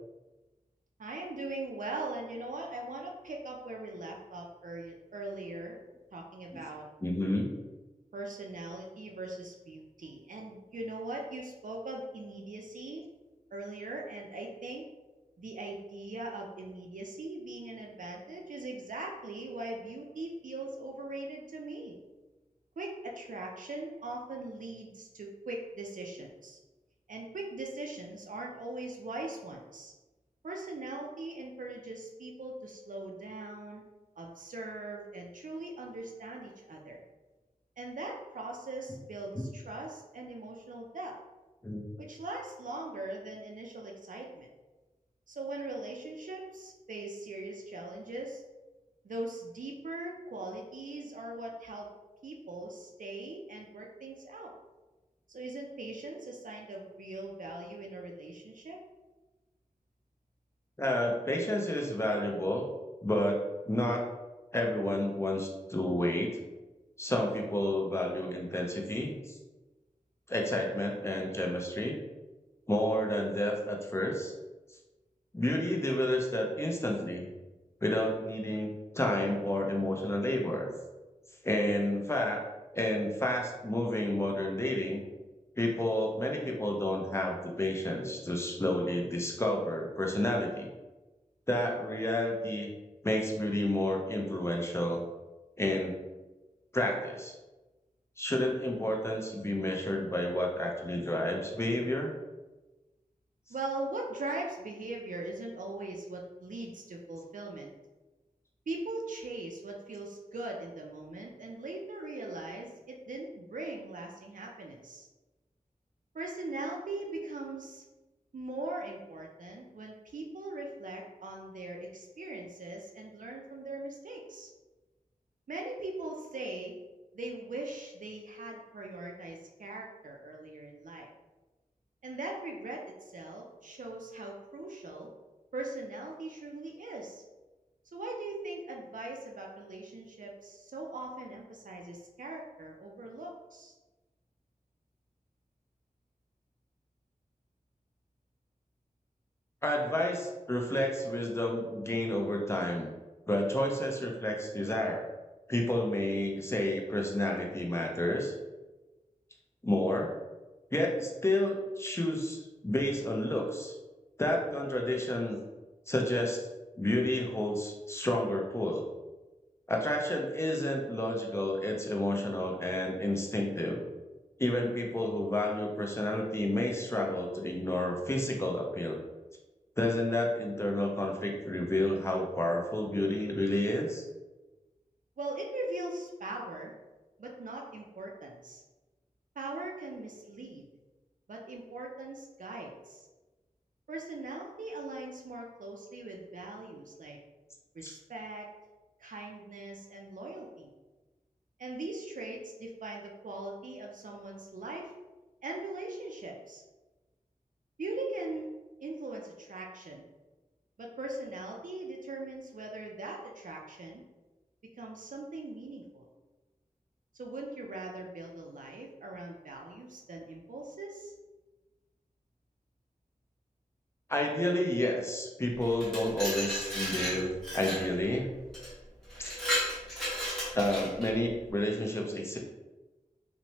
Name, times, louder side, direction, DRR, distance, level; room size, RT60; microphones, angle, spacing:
voice 1, 1.0-5.8 6.1-6.8 8.1-13.0 13.5-14.9 15.4-22.0 22.8-26.6 27.1-29.9 30.4-33.8 34.2-37.0 37.8-41.2 42.0-44.5 45.3-48.4 49.0-51.9 52.2-54.5 55.3-58.8 103.5-107.7 108.7-115.1 116.1-117.8 118.3-124.5 125.5-126.8 127.1-131.1 132.0-135.1 135.5-137.2 137.9-143.8 185.2-186.7 187.2-188.6 189.4-190.7 191.3-193.1 193.9-197.2 197.7-198.5 199.0-200.7 201.6-204.9 205.4-206.6 207.8-208.5 208.8-210.1 210.8-214.0 214.7-216.1 217.2-221.1, right 2 dB, 70° right, 1 dB, 0.4 m, -41 dB
voice 2, 7.0-7.5 39.3-39.5 41.6-41.9 60.8-62.6 63.0-63.4 63.7-64.0 64.5-66.4 67.0-69.4 70.3-72.0 72.7-74.3 75.3-77.3 77.8-80.7 81.4-82.4 82.7-85.0 85.6-90.7 91.5-92.7 93.0-95.0 95.6-96.0 96.7-97.3 98.2-102.1 149.6-152.9 153.3-155.0 155.5-158.3 159.6-160.1 160.7-163.7 164.2-165.4 165.9-166.4 166.8-168.8 169.7-173.8 174.4-179.0 179.8-184.1 197.8-197.9 224.1-228.3 229.2-229.3 230.5-232.4, left 1 dB, 20° left, 0 dB, 0.5 m, -30 dB
Glass, 225.6-227.9 228.5-228.7 229.1-231.1, equal, 5° left, 1.0 m, -34 dB
2.9 x 2.1 x 2.7 m, 1.1 s
wide cardioid pair, 45°, 14 cm